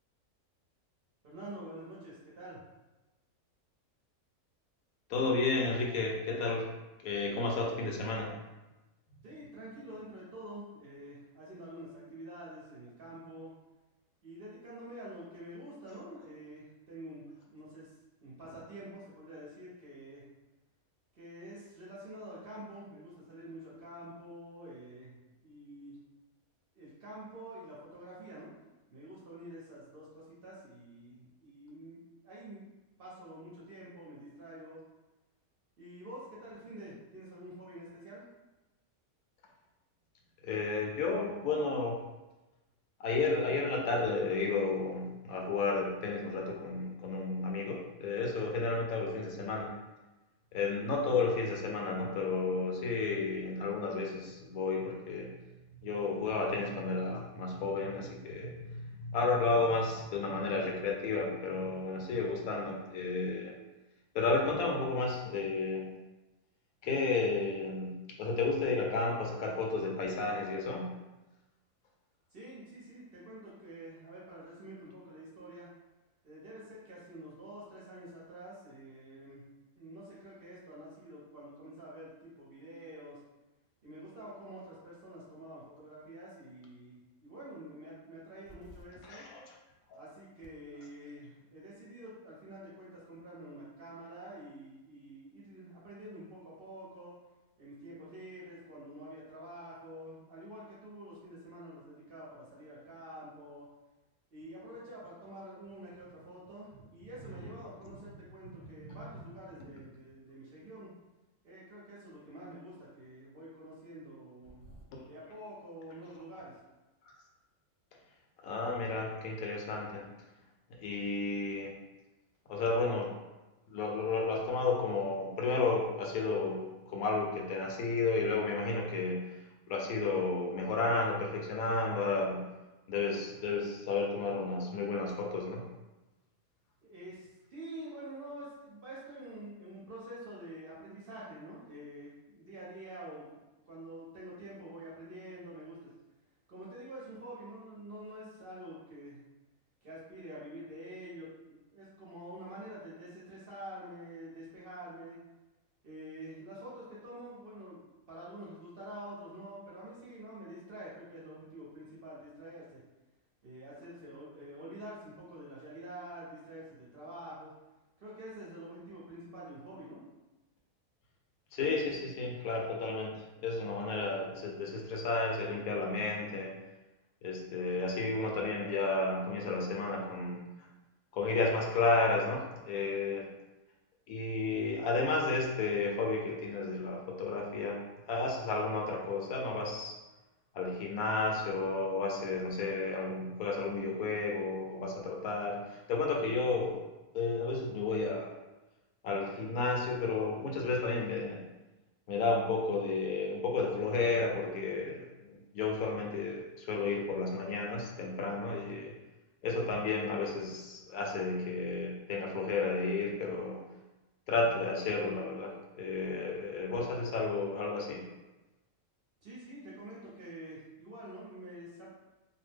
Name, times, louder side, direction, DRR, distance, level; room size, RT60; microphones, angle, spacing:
voice 1, 1.2-2.6 9.2-13.5 14.2-20.2 21.1-25.2 25.4-26.0 26.7-28.5 28.9-32.6 33.0-34.8 35.8-38.3 72.3-75.7 76.2-79.4 79.8-83.2 83.8-89.3 90.0-97.2 97.6-103.7 104.3-110.9 111.4-114.7 115.0-116.6 136.8-145.9 146.5-149.2 149.8-155.2 155.8-162.8 163.4-167.5 168.0-170.0 219.2-221.9, right 1 dB, 50° right, -7 dB, 0.7 m, -47 dB
voice 2, 5.1-6.7 7.0-8.3 40.4-42.0 43.0-49.7 50.5-55.3 55.8-63.6 64.1-66.0 66.8-70.9 89.1-89.4 114.9-115.0 117.1-117.2 118.4-120.0 120.7-121.7 122.5-123.1 123.7-129.3 129.7-132.5 132.9-135.6 171.5-176.5 177.2-180.4 181.1-183.3 184.1-187.8 188.1-189.9 190.5-196.8 197.1-198.3 199.0-201.4 202.1-208.9 209.4-213.6 214.3-218.1, left 3 dB, 80° left, 0 dB, 1.0 m, -32 dB
2.7 x 2.0 x 3.3 m, 1.1 s
omnidirectional pair, 1.5 m